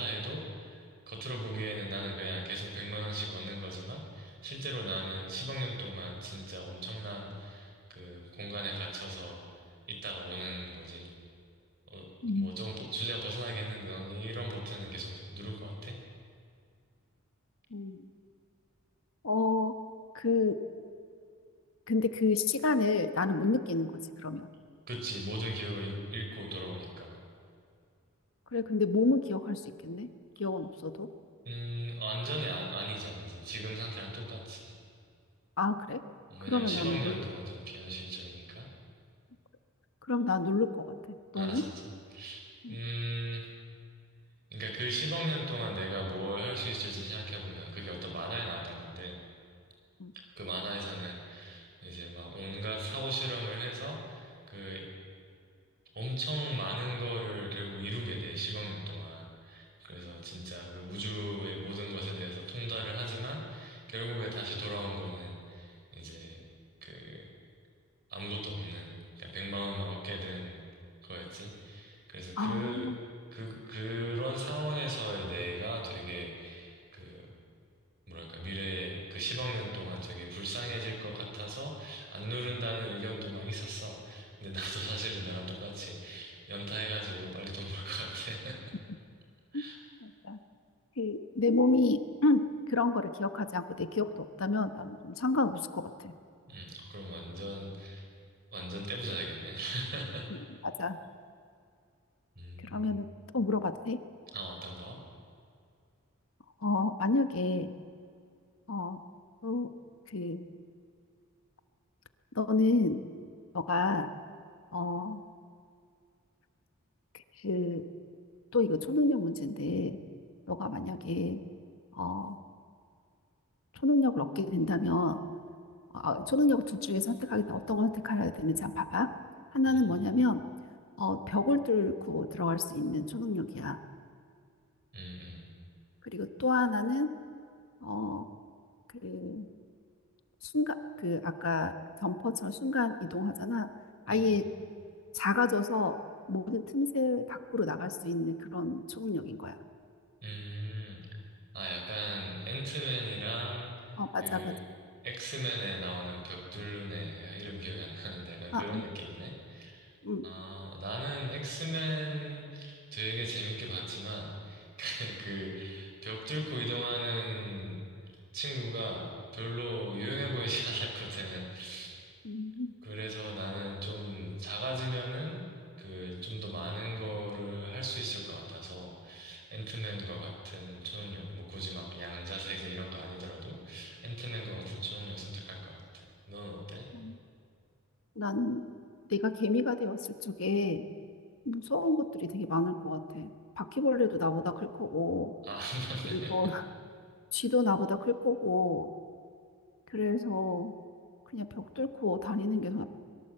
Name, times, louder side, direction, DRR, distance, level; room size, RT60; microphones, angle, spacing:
voice 1, 0.0-9.4 9.9-11.1 11.9-12.1 12.3-16.0 24.9-27.2 31.4-34.7 36.3-38.7 41.3-43.5 44.5-49.2 50.1-54.9 55.9-66.4 66.8-67.3 68.1-70.6 71.0-72.9 73.3-77.3 78.1-88.6 89.5-89.8 96.5-98.1 98.5-100.3 102.3-102.9 104.3-105.0 129.7-130.0 134.9-135.4 144.1-144.4 150.2-151.0 151.5-154.6 155.0-159.9 160.2-167.8 168.0-172.0 172.8-175.4 175.8-186.9 195.4-196.3, right 1 dB, 45° right, 3 dB, 5.0 m, -38 dB
voice 2, 17.7-18.1 19.2-19.7 20.1-20.6 21.9-23.9 24.2-24.5 28.5-30.1 30.4-31.1 35.6-36.0 36.5-37.2 40.1-40.9 41.3-41.6 42.6-42.7 50.0-50.1 72.4-73.0 89.5-89.6 90.0-90.4 91.0-96.1 100.6-101.0 102.7-103.1 103.3-104.0 106.6-107.8 108.7-109.0 109.4-109.7 110.1-110.5 112.3-113.0 113.5-114.1 114.7-115.2 117.4-117.8 118.5-120.0 120.5-121.4 121.9-122.4 123.7-125.2 125.9-129.1 129.5-130.4 131.0-133.8 136.0-137.1 137.8-138.3 139.0-139.5 140.4-141.7 142.0-143.7 144.1-144.5 145.1-146.0 146.3-149.6 154.0-154.5 158.5-158.8 160.0-160.3 172.2-172.7 186.9-187.2 188.2-188.6 189.1-190.8 191.4-193.3 193.6-195.3 196.1-196.6 197.3-198.9 199.9-200.7 201.3-202.8, left 3 dB, 70° left, 9 dB, 1.1 m, -30 dB
23.5 x 22.5 x 7.8 m, 2.3 s
head